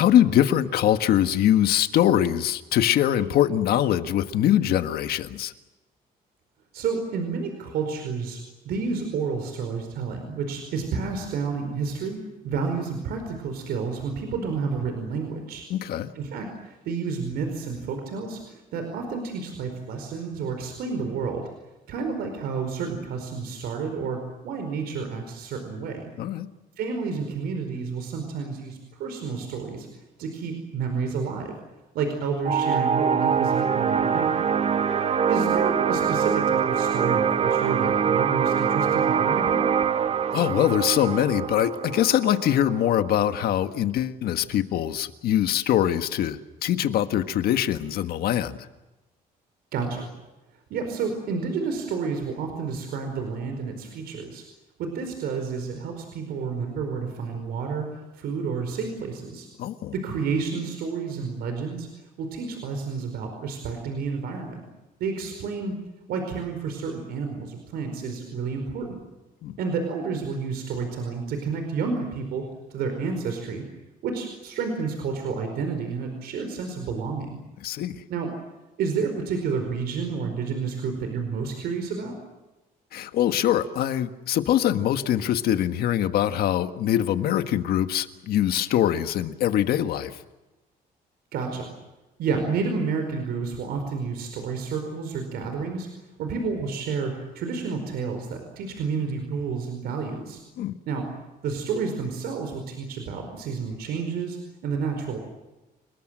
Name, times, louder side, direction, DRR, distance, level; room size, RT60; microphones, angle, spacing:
voice 1, 0.0-5.5 15.7-16.1 26.2-26.5 40.3-48.6 59.6-59.9 69.4-69.5 77.6-78.0 82.9-90.2 100.6-100.7, left 11 dB, 75° left, 9 dB, 1.6 m, -23 dB
voice 2, 6.7-12.2 12.4-15.6 16.1-21.5 21.9-26.1 26.8-29.9 30.2-31.5 31.9-34.4 35.3-39.6 49.7-50.1 50.7-54.4 54.8-57.9 58.1-59.5 59.9-61.9 62.2-64.6 65.0-65.7 66.1-69.0 69.6-72.4 72.7-73.6 74.0-77.4 78.1-78.3 78.8-82.2 91.3-91.7 92.2-95.9 96.2-100.4 100.9-101.0 101.4-104.4 104.6-105.2, right 5 dB, 80° right, 5 dB, 4.8 m, -30 dB
sound 1, 32.4-43.5, right 7 dB, 40° right, 1.3 m, -24 dB
29.5 x 20.0 x 7.6 m, 1.0 s
cardioid pair, 135°, 16 cm